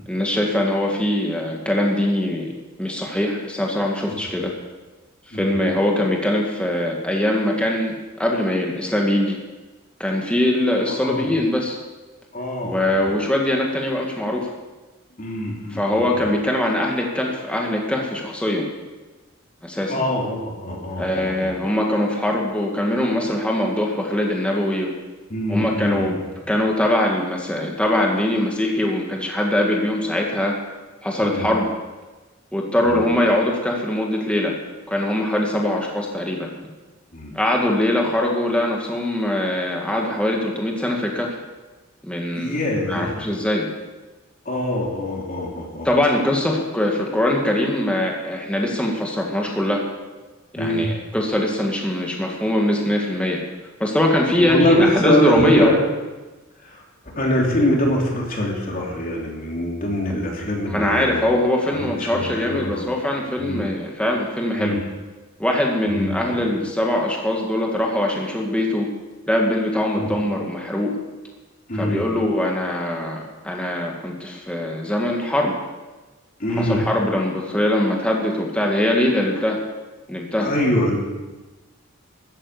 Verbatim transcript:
الناس شايفة إن هو فيه آه، كلام ديني مش صحيح، بس أنا بصراحة ما شفتش كده. فيلم هو كان بيتكلم في أيام ما كان قبل ما الإسلام يجي، كان في الصليبيين بس، اه. و- وشوية ديانات تانية بقى مش معروفة. امم فهو كان بيتكلم عن أهل الكهف، أهل الكهف شخصيا اه أساسا. اه اه آه، هما كانوا في حرب، وكان منهم مثلا محمد ممدوح وخالد النبوي. هما كانوا امم كانوا تبع المس... تبع الدين المسيحي، وما كانش حد قابل بيهم ساعتها. حصلت حرب، واضطروا إن هما يقعدوا في كهف لمدة ليلة. كانوا هما حوالي سبع أشخاص تقريبا. قعدوا الليلة، خرجوا لقوا نفسهم آه، قعدوا حوالي ثلاثمائة سنة في الكهف. من ما ياه. يعرفوش ازاي. اه اه اه اه طبعا القصة في في القرآن الكريم آه، احنا لسه ما فسرناهاش كلها. يعني امم القصة لسه مش مش مفهومة بنسبة مية في المية. بس طبعا كان في والله يعني بص، أحداث درامية. انا انا الفيلم ده ما اتفرجتش عليه بصراحه، يعني من ضمن الافلام ما أنا اللي عارف، هو هو فيلم ما اتشهرش ما جامد، بس هو فعلا فيلم امم فعلا فيلم حلو. واحد من امم أهل السبع أشخاص دول راحوا عشان يشوف بيته، لقى البيت بتاعه متدمر ومحروق. فبيقول امم له أنا أنا كنت في زمن حرب. حصل حرب لما البطارية لما اتهدت وبتاع، اللي هي ليلة نمتها نمتها. ايوه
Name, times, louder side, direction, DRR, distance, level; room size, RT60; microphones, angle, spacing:
voice 1, 0.1-2.5 2.8-4.5 5.3-9.4 10.0-11.8 12.6-14.5 15.7-18.7 19.6-20.0 21.0-24.9 25.5-26.2 26.5-30.6 31.0-31.7 32.5-34.6 34.9-36.5 37.3-41.4 42.0-42.6 42.9-43.7 45.8-49.9 50.5-53.4 53.8-55.7 60.7-64.8 65.4-68.9 69.3-71.0 71.8-75.5 76.6-79.6 80.1-80.5, left 1 dB, 5° left, -1 dB, 1.9 m, -22 dB
voice 2, 10.9-11.3 12.3-13.1 15.2-16.3 19.9-21.5 25.3-26.1 31.2-31.5 32.8-33.0 37.1-37.3 42.4-43.2 44.4-46.0 50.6-50.9 54.4-55.8 56.6-56.8 57.1-61.3 61.7-62.8 63.4-63.6 64.6-64.8 65.9-66.4 70.0-70.1 71.7-72.1 76.4-76.8 80.4-81.0, equal, 40° left, -1 dB, 3.3 m, -24 dB
14.0 x 9.2 x 8.2 m, 1.2 s
head